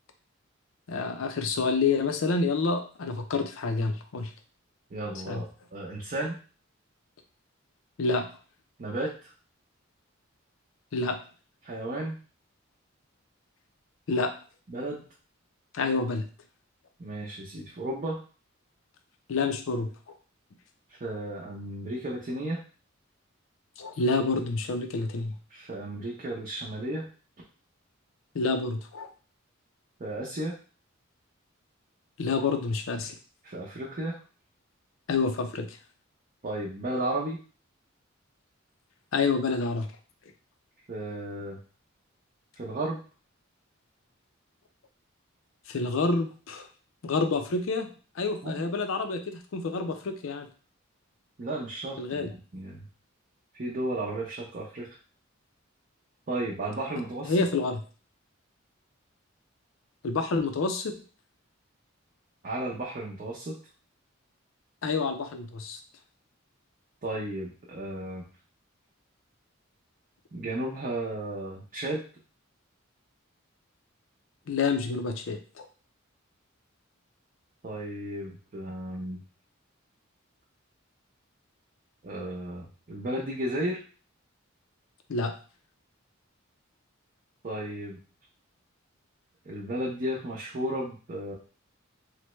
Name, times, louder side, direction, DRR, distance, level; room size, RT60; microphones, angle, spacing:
voice 1, 0.9-4.3 5.3-5.4 8.0-8.3 10.9-11.2 14.1-14.3 15.7-16.2 19.3-19.9 23.8-25.3 28.3-29.1 32.2-33.2 35.1-35.8 39.1-39.9 45.7-46.7 47.0-47.9 48.2-50.5 52.0-52.3 57.2-57.8 60.0-60.9 64.8-65.8 74.5-75.7 85.1-85.3, left 4 dB, 70° left, 6 dB, 0.5 m, -28 dB
voice 2, 4.9-5.4 5.7-6.4 8.8-9.3 11.6-12.1 14.7-15.0 17.0-18.2 20.9-22.6 25.5-27.1 30.0-30.5 33.4-34.2 36.4-37.4 40.9-41.6 42.6-43.0 48.4-48.6 51.4-52.9 53.5-54.9 56.3-57.4 62.4-63.6 67.0-68.3 70.3-72.1 77.6-79.2 82.0-83.8 87.4-88.0 89.4-91.3, right 1 dB, 40° right, -4 dB, 0.6 m, -34 dB
3.2 x 2.1 x 3.0 m, 0.37 s
head